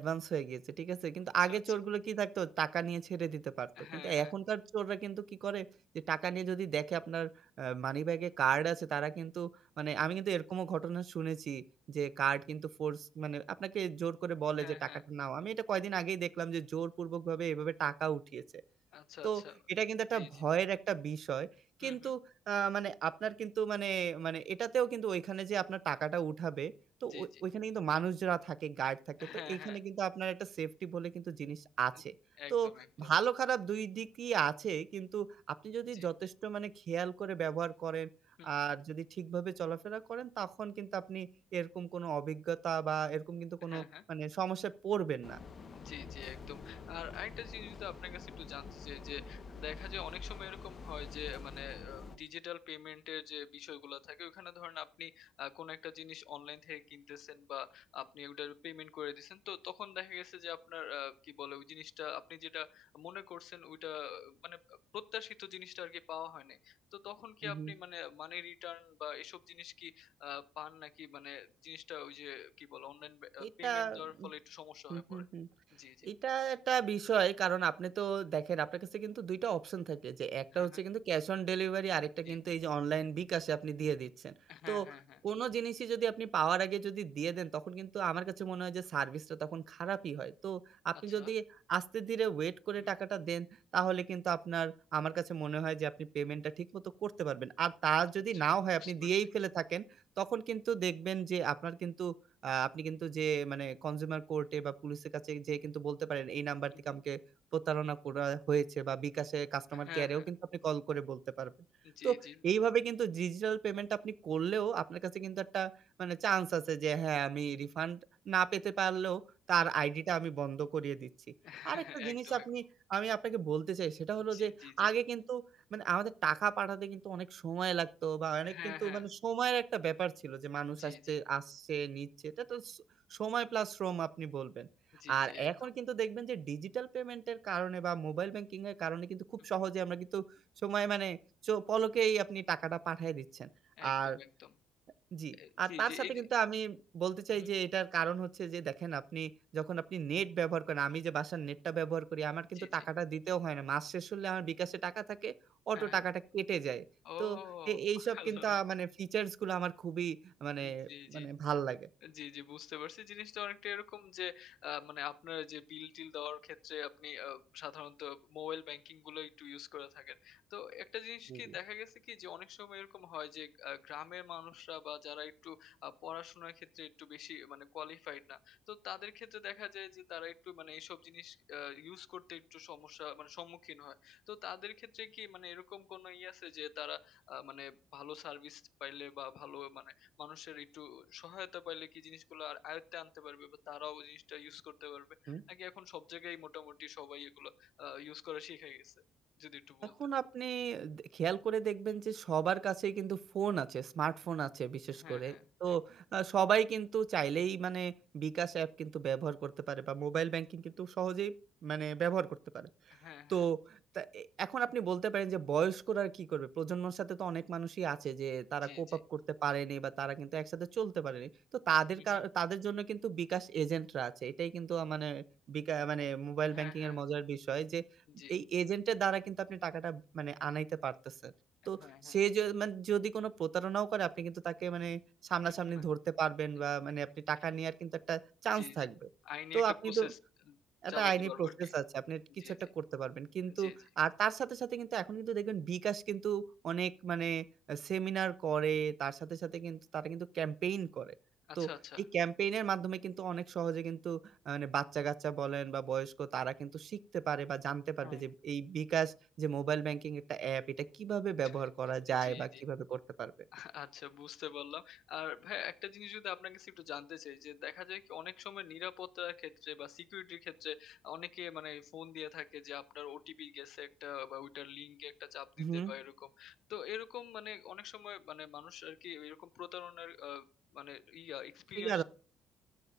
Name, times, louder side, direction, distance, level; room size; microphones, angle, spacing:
voice 1, 0.0-5.7 5.9-7.3 7.6-9.5 9.8-18.4 19.2-19.4 19.7-21.5 21.8-26.7 27.0-32.1 32.5-32.7 33.0-38.1 38.4-45.4 67.4-67.7 73.4-74.3 74.9-75.5 76.0-84.3 84.7-84.9 85.2-93.5 93.7-99.8 100.2-102.1 102.4-107.2 107.5-110.4 110.6-111.5 112.0-112.2 112.4-115.7 116.0-118.0 118.3-119.2 119.5-121.1 121.6-122.6 122.9-125.4 125.7-132.1 132.4-132.8 133.1-134.7 135.1-140.2 140.6-141.2 141.4-143.5 143.8-144.2 145.1-155.3 155.7-156.8 157.2-157.4 157.7-161.9 195.3-195.4 200.0-205.4 205.6-211.3 211.6-212.3 212.5-212.7 213.3-227.8 228.3-231.3 231.7-235.0 235.3-238.9 239.5-240.1 240.8-251.1 251.6-251.7 252.1-263.3 275.6-275.9 281.8-282.0, right 8 dB, 55° right, 0.5 m, -35 dB
voice 2, 3.8-4.3 10.0-10.1 14.5-15.0 18.9-19.6 20.1-20.4 21.8-22.1 27.0-27.4 29.2-29.8 32.4-32.9 35.9-36.1 38.4-38.6 43.7-44.0 45.7-75.3 75.8-76.1 80.5-80.8 82.2-82.4 84.5-85.2 91.1-91.3 92.8-92.9 98.8-99.1 106.7-106.9 109.7-110.2 111.8-112.3 121.4-122.5 124.3-124.9 128.4-129.1 130.6-131.2 135.0-135.7 143.8-144.5 145.4-146.2 147.3-147.5 152.5-152.9 155.7-156.0 157.0-158.6 160.6-161.3 162.0-198.9 199.4-200.0 205.0-205.4 205.7-205.8 212.9-213.4 218.6-219.0 222.0-222.2 226.4-227.0 228.2-228.3 231.8-232.2 237.4-237.5 238.5-238.9 239.2-240.2 240.5-240.6 240.9-241.7 242.4-242.7 243.6-243.8 251.5-252.0 258.0-258.3 261.4-261.6 262.1-262.6 263.5-280.5 280.7-282.0, left 11 dB, 70° left, 0.6 m, -46 dB
sound 1, 45.2-52.2, left 4 dB, 45° left, 1.2 m, -47 dB
13.5 x 11.5 x 2.6 m
cardioid pair, 100°, 0 cm